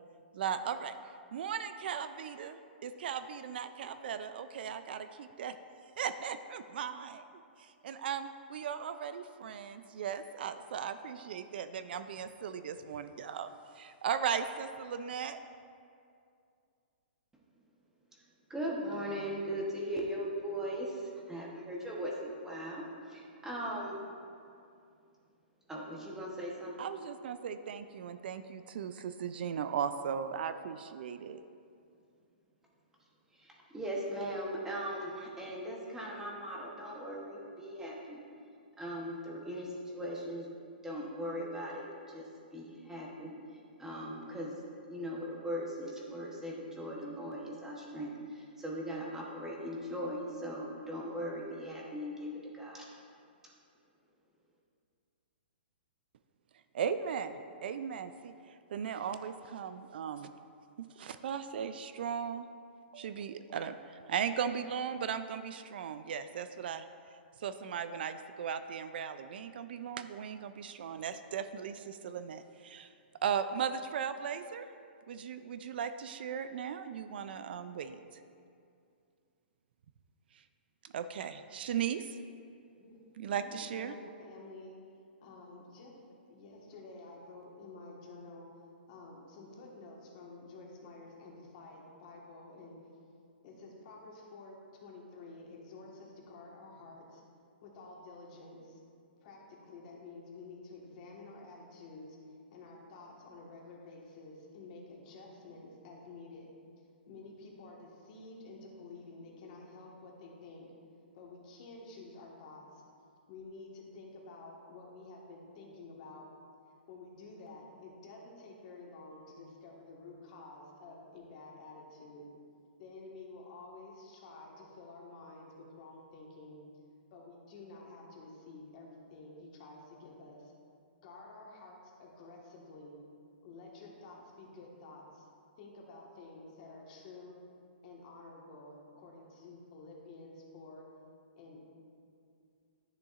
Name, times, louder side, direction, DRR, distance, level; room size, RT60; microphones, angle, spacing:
voice 1, 0.3-1.0 1.3-5.6 6.0-7.2 7.6-15.4 26.8-31.4 56.7-60.3 60.8-62.5 62.9-66.9 67.4-72.9 73.2-74.7 75.1-78.0 80.8-82.1 83.2-84.0, right 7 dB, 65° right, 11 dB, 0.4 m, -37 dB
voice 2, 18.5-24.0 25.7-26.7 33.3-38.2 38.8-39.7 39.9-40.5 40.8-42.3 42.5-43.3 43.8-44.5 44.9-52.9, equal, 10° right, -3 dB, 0.9 m, -39 dB
voice 3, 83.3-84.8 85.2-88.5 88.9-92.8 93.4-97.2 97.6-98.8 99.2-102.2 102.5-106.5 107.1-110.7 111.1-112.8 113.3-116.3 116.9-122.3 122.8-126.6 127.1-130.5 131.0-133.0 133.4-135.3 135.6-137.4 137.8-140.9 141.4-141.6, left 3 dB, 45° left, -1 dB, 1.5 m, -50 dB
10.5 x 6.7 x 2.5 m, 2.4 s
hypercardioid pair, 150°, 6 cm